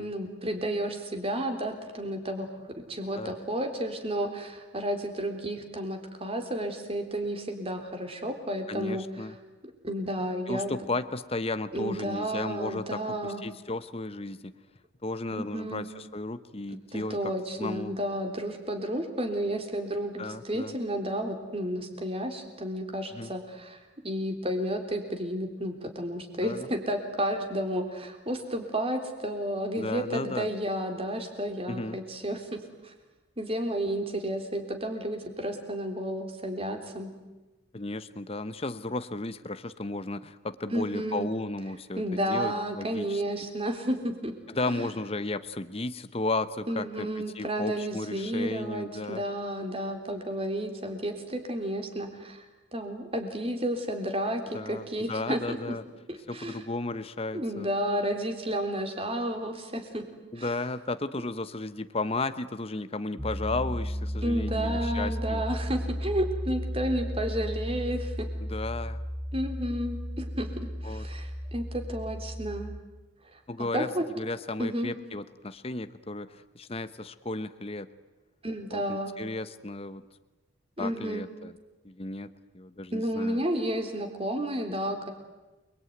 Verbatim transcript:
ну, предаешь себя, да, ты там этого х- чего-то Да. хочешь, но ради других там отказываешься, это не всегда хорошо, поэтому, Конечно. м, да, И я, уступать постоянно тоже нельзя. да, Можно так упустить да, все в своей жизни. Тоже надо нужно брать всё в мгм. свои руки и Это делать как-то точно, самому. да, дружба дружбой, но если друг Да, да. действительно, да, вот, ну, настоящий, то, мне Мгм. кажется, и поймет, и примет, ну, потому что Да. если так каждому уступать, то а где Да, тогда да-да. я, да, что я Мгм. хочу, где мои интересы, и потом люди просто на голову садятся. Конечно, да. Но сейчас взрослая жизнь, хорошо, что можно как-то более по-умному все это Мгм. делать, Да, логически. конечно. Тогда можно уже и обсудить ситуацию, как-то Мгм. прийти к общему решению, Проанализировать, да. да, да, поговорить. А в детстве, конечно, там обиделся, драки Да, какие-то. да-да-да. Все по-другому решается. Да, родителям нажаловался. Да, а тут уже взрослая жизнь дипломатии, тут уже никому не пожалуешься, к сожалению или к Да, счастью. да, никто не пожалеет. Да, Мгм. вот. Это точно. Ну, А говорят, как кстати вот. говоря, самые крепкие Мгм. вот отношения, которые начинаются с школьных лет. Вот Да. интересно, вот так ли Мгм. это или нет, я вот даже не Ну, у знаю. меня есть знакомые, да,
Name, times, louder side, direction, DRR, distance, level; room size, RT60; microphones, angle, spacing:
voice 1, 0.0-9.3 9.8-10.8 11.7-13.4 15.3-15.9 16.9-23.8 24.0-32.9 33.4-37.1 40.7-41.3 42.0-44.4 44.7-44.9 46.7-52.4 52.7-55.6 56.1-56.7 57.3-60.1 60.4-60.5 64.2-68.3 69.3-72.7 73.3-73.4 73.7-74.1 74.6-74.9 78.4-79.2 80.8-81.3 82.9-85.1, right 1 dB, 30° right, 5 dB, 3.6 m, -32 dB
voice 2, 8.7-9.3 10.5-14.5 15.0-17.2 17.6-17.9 20.2-20.7 23.1-23.3 26.4-26.7 29.7-30.5 31.7-32.0 37.7-43.2 44.5-49.2 54.5-55.8 56.3-57.7 60.3-65.4 68.4-69.0 70.8-71.1 73.5-77.9 78.7-80.0 80.8-81.5 81.8-83.4, left 2 dB, 30° left, 12 dB, 0.9 m, -34 dB
Piano, 63.2-72.8, equal, 10° left, 3.7 m, -34 dB
28.5 x 22.0 x 9.5 m, 1.1 s
head